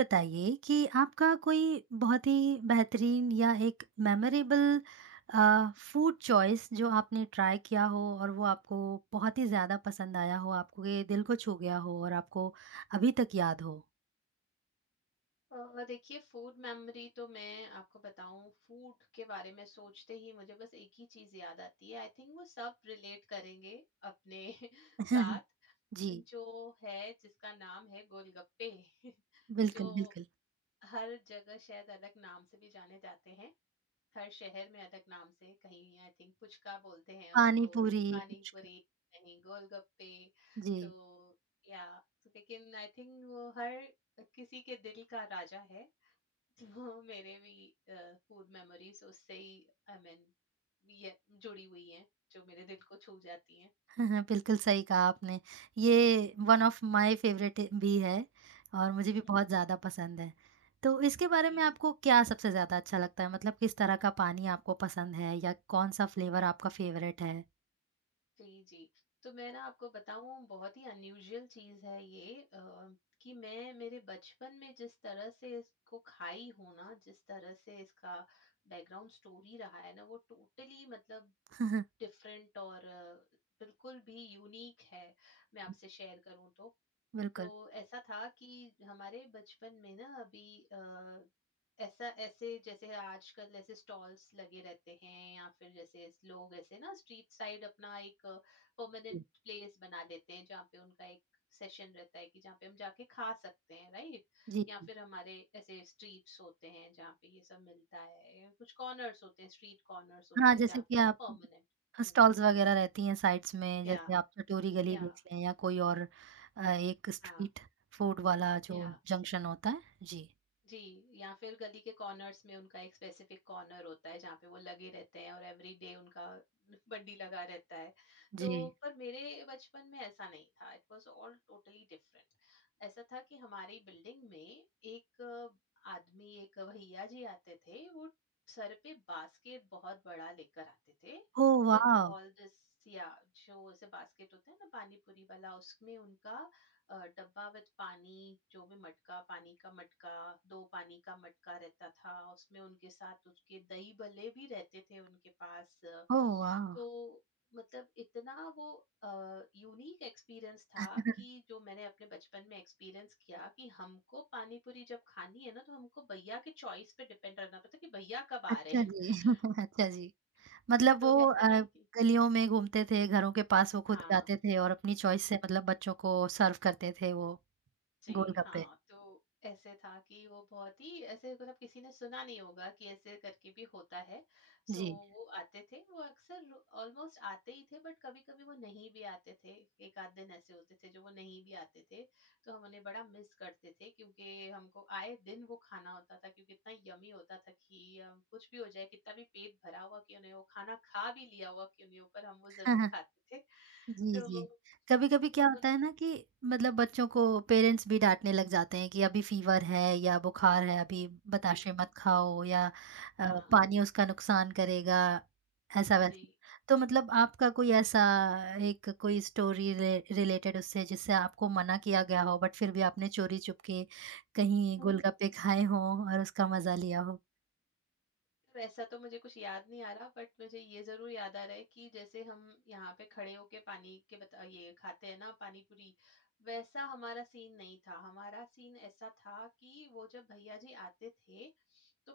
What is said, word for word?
बताइए कि आपका कोई बहुत ही बेहतरीन या एक मेमोरेबल फूड चॉइस जो आपने ट्राई किया हो और वो आपको बहुत ही ज़्यादा पसंद आया हो, आपको ये दिल को छू गया हो और आपको अभी तक याद हो? अ, देखिए फूड मेमोरी तो मैं आपको बताऊं, फूड के बारे में सोचते ही मुझे बस एक ही चीज याद आती है। आई थिंक वो सब रिलेट करेंगे अपने साथ, जी, जो है जिसका नाम है गोलगप्पे। जो बिल्कुल, बिल्कुल। हर जगह शायद अलग नाम से भी जाने जाते हैं, हर शहर में अलग नाम से, कहीं आई थिंक पुचका बोलते हैं पानी उसको, पूरी पानी कुछ पूरी, कहीं गोलगप्पे। तो जी, या तो लेकिन आई थिंक वो हर किसी के दिल का राजा है। तो मेरे भी फूड मेमोरीज उससे ही आई मीन ये जुड़ी हुई हैं, जो मेरे दिल को छू जाती हैं। हाँ, हाँ, बिल्कुल सही कहा आपने। ये वन ऑफ माय फेवरेट भी है और मुझे भी बहुत ज़्यादा पसंद है। तो इसके बारे में जी। आपको क्या सबसे ज़्यादा अच्छा लगता है? मतलब किस तरह का पानी आपको पसंद है या कौन-सा फ्लेवर आपका फेवरेट है? जी, जी। तो मैं ना आपको बताऊँ, बहुत ही अनयूजुअल चीज़ है ये, अ, कि मैं मेरे बचपन में जिस तरह से इसको खाई हूँ ना, जिस तरह से इसका बैकग्राउंड स्टोरी रहा है ना, वो टोटली मतलब डिफरेंट और अ, बिल्कुल भी यूनिक है, मैं आपसे शेयर करूँ तो। बिल्कुल। तो ऐसा था कि हमारे बचपन में ना अभी अ, ऐसा ऐसे जैसे आजकल ऐसे स्टॉल्स लगे रहते हैं, या फिर जैसे इस लोग ऐसे ना स्ट्रीट साइड अपना एक परमानेंट प्लेस बना लेते हैं, जहाँ पे उनका एक सेशन रहता है कि जहाँ पे हम जाके खा सकते हैं, राइट। जी, या जी। फिर हमारे ऐसे स्ट्रीट्स होते हैं जहाँ पे ये सब मिलता है, या कुछ कॉर्नर्स होते हैं, स्ट्रीट कॉर्नर्स हाँ, होते हैं जैसे जहाँ कि पे वो आप परमानेंट। हम्म। स्टॉल्स वगैरह रहती हैं साइड्स में, या जैसे आप चटोरी गली या देख लें या कोई और अ, एक हाँ स्ट्रीट फूड वाला जो या जंक्शन होता है। जी। जी, या फिर गली के कॉर्नर्स में उनका एक स्पेसिफिक कॉर्नर होता है जहाँ पे वो लगे रहते हैं और एवरी डे उनका बंडी लगा रहता है। तो जी। पर मेरे बचपन में ऐसा नहीं था, it was all totally different. ऐसा था कि हमारी बिल्डिंग में एक अ, आदमी, एक भैया जी आते थे, वो सर पे बास्केट बहुत बड़ा लेकर आते थे, ओह विद वाव! ऑल दिस, या जो ऐसे बास्केट होता है ना पानी पूरी वाला, उसमें उनका अ, डब्बा विद पानी, जो भी मटका, पानी का मटका, दो पानी का मटका रहता था, उसमें उनके साथ उसके दही भल्ले भी रहते थे उनके पास। अ, ओह वाव! तो मतलब इतना वो यूनिक एक्सपीरियंस था कि जो मैंने अपने बचपन में एक्सपीरियंस किया, कि हमको पानी पूरी जब खानी है ना, तो हमको भैया के चॉइस पे डिपेंड रहना पड़ता कि भैया कब आ रहे अच्छा हैं। जी, अच्छा जी। मतलब वो तो ऐसा अ, नहीं कि गलियों में घूमते थे, घरों के पास वो खुद हाँ, जाते थे और अपनी चॉइस से मतलब बच्चों को सर्व करते थे वो जी गोलगप्पे। हाँ, तो ऐसे था कि वो बहुत ही ऐसे, मतलब किसी ने सुना नहीं होगा कि ऐसे करके भी होता है। सो जी, वो आते थे, वो अक्सर ऑलमोस्ट आते ही थे, बट कभी कभी वो नहीं भी आते थे। एक आध दिन ऐसे होते थे जो वो नहीं भी आते थे, तो हम उन्हें बड़ा मिस करते थे, क्योंकि हमको आए दिन वो खाना होता था, क्योंकि इतना यमी होता था कि अम, कुछ भी हो जाए, कितना भी पेट भरा हुआ क्यों नहीं हो, खाना खा भी लिया हुआ क्यों नहीं हो, पर हम वो हाँ, जरूर हाँ। खाते थे। जी, जी। तो कभी-कभी क्या होता उन है ना कि मतलब बच्चों को पेरेंट्स भी डाँटने लग जाते हैं कि अभी फ़ीवर है या बुखार है, अभी जी बताशे मत खाओ या अ, हाँ पानी उसका नुकसान करेगा, जी। ऐसा-वैसा। तो मतलब आपका कोई ऐसा एक कोई स्टोरी रि रिलेटेड उससे जिससे आपको मना किया गया हो बट फिर भी आपने चोरी-चुपके कहीं गोलगप्पे खाए हों और उसका मज़ा लिया हो? वैसा तो मुझे कुछ याद नहीं आ रहा, बट मुझे ये जरूर याद आ रहा है कि जैसे हम यहाँ पे खड़े होके पानी के बता ये खाते हैं ना पानी पूरी, वैसा हमारा सीन नहीं था। हमारा सीन ऐसा था कि वो जब भैया जी आते थे, तो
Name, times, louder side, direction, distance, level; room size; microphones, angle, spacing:
voice 1, 0.0-3.7 4.0-13.8 25.0-25.4 25.9-26.2 29.5-30.2 37.3-38.2 40.6-40.9 54.0-58.3 58.7-60.3 60.8-67.4 81.6-81.8 87.1-87.5 99.1-99.2 104.5-104.6 110.4-111.1 112.0-114.2 114.5-116.1 116.6-117.5 118.0-120.3 128.3-128.7 141.4-142.1 156.1-156.8 160.8-160.9 168.7-170.1 170.7-171.6 171.9-177.4 178.1-178.6 184.7-185.0 202.7-202.9 203.9-204.5 204.9-215.2 215.7-216.1 216.7-227.2, right 7 dB, 70° right, 0.3 m, -30 dB
voice 2, 15.5-25.4 26.1-30.1 30.8-33.5 34.1-38.8 39.1-41.3 41.6-42.0 42.5-43.9 44.4-46.1 46.6-50.3 50.8-52.0 52.3-53.7 59.1-59.4 61.5-61.7 68.4-68.9 69.2-75.7 76.0-81.3 82.0-83.2 83.6-86.7 87.3-91.2 91.8-101.2 101.5-111.6 112.0-112.2 113.8-114.1 114.9-115.2 117.2-117.5 118.7-119.0 120.6-126.4 126.7-138.1 138.5-141.2 141.7-153.2 153.5-157.2 157.5-169.4 171.0-171.8 173.9-174.3 178.0-196.3 196.6-197.4 197.7-203.0 203.3-204.6 205.3-205.6 211.5-211.6 213.2-213.6 216.1-216.3 224.8-225.0 228.5-242.1, left 2 dB, 80° left, 1.3 m, -48 dB
4.0 x 2.5 x 3.2 m
head